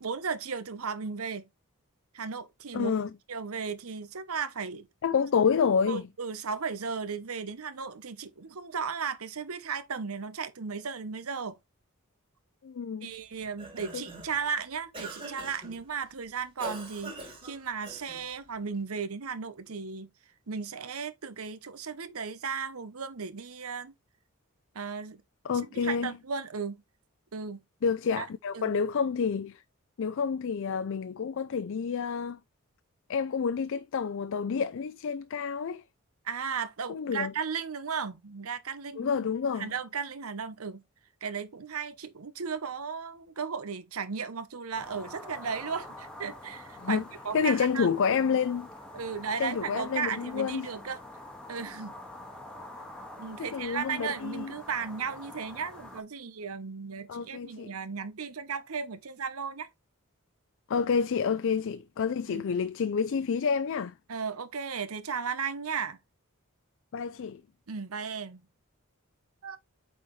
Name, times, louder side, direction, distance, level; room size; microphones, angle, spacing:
voice 1, 0.0-1.4 2.1-2.9 3.3-4.9 5.9-11.5 13.0-20.1 20.5-23.9 24.7-25.2 25.8-26.8 27.3-27.6 28.2-28.3 28.5-28.7 36.2-39.2 39.5-40.8 41.2-47.9 48.9-51.0 51.5-51.9 53.2-59.7 62.3-62.4 64.1-66.0 67.7-68.4 69.4-69.6, right 5 dB, 75° right, 0.9 m, -35 dB
voice 2, 2.7-3.1 5.0-6.1 12.6-13.1 13.9-14.0 25.4-26.1 27.8-29.6 30.0-32.4 33.1-35.8 36.9-37.3 39.0-39.7 46.8-47.0 47.3-48.7 49.4-50.7 53.4-54.5 57.1-57.7 60.7-63.9 66.9-67.4, left 6 dB, 60° left, 0.4 m, -29 dB
Cough, 13.4-14.4 14.9-15.8 16.6-18.3, right 2 dB, 25° right, 4.8 m, -43 dB
sound 1, 44.7-56.0, left 1 dB, 5° left, 1.7 m, -46 dB
8.4 x 4.2 x 3.2 m
head